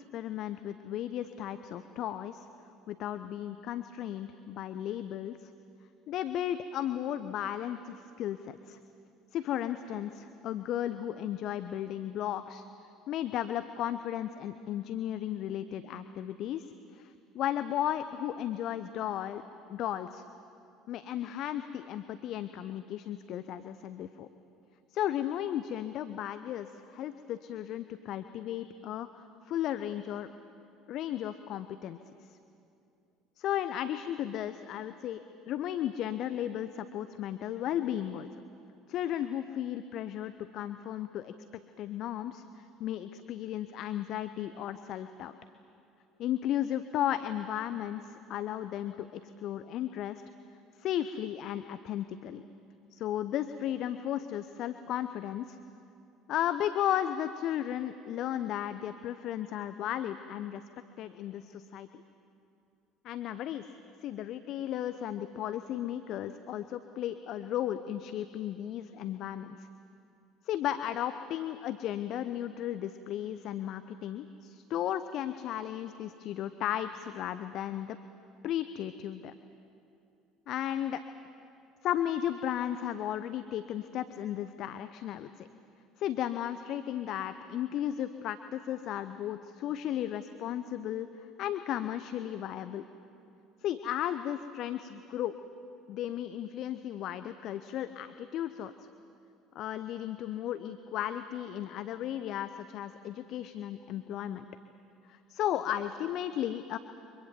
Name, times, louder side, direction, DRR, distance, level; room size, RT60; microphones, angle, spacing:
voice 1, 0.0-2.5 2.9-5.5 6.1-8.8 9.3-12.7 13.1-16.7 16.9-19.4 19.7-20.2 20.9-24.3 24.9-30.3 30.9-32.3 33.4-35.2 35.5-38.3 38.9-41.3 41.8-45.3 46.2-50.2 50.8-52.5 52.9-55.6 56.3-60.6 61.0-61.9 63.0-63.6 64.0-69.7 70.5-78.0 78.4-79.4 80.5-81.0 81.8-85.5 86.0-92.8 93.6-95.4 95.9-98.9 99.5-104.5 105.1-106.8, left 11 dB, 50° left, 11 dB, 0.8 m, -35 dB
30.0 x 24.5 x 7.6 m, 2.6 s
figure-of-eight pair, 60°, 0 cm